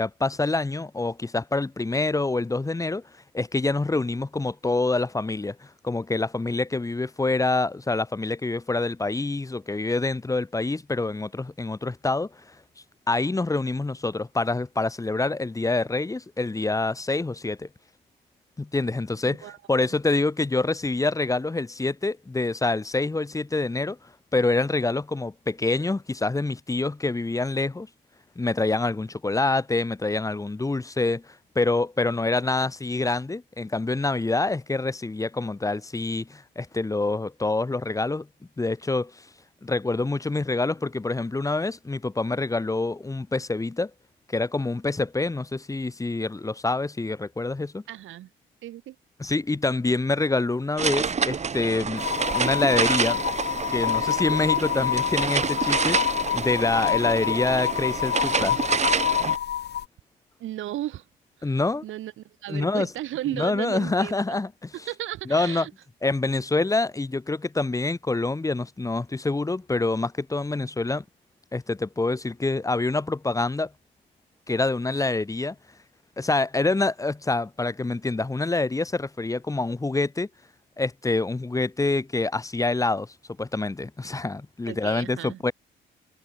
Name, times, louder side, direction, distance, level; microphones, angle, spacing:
voice 1, 0.0-3.0 3.3-12.5 13.1-17.7 18.6-24.0 24.3-27.9 28.4-38.3 38.6-39.3 39.6-43.9 44.3-47.8 49.2-52.0 52.3-53.2 53.7-58.6 61.4-61.8 62.5-62.9 63.3-64.7 65.3-65.6 66.0-71.0 71.5-73.7 74.5-75.5 76.2-80.3 80.8-85.5, left 3 dB, 15° left, 1.2 m, -26 dB
voice 2, 19.2-19.9 47.9-48.3 48.6-49.0 60.4-61.1 61.4-64.4 64.7-65.7 84.7-85.4, right 14 dB, 80° right, 2.4 m, -35 dB
sound 1, 50.8-59.4, right 5 dB, 35° right, 1.6 m, -27 dB
sound 2, 52.0-59.8, left 10 dB, 55° left, 0.9 m, -27 dB
cardioid pair, 90°, 20 cm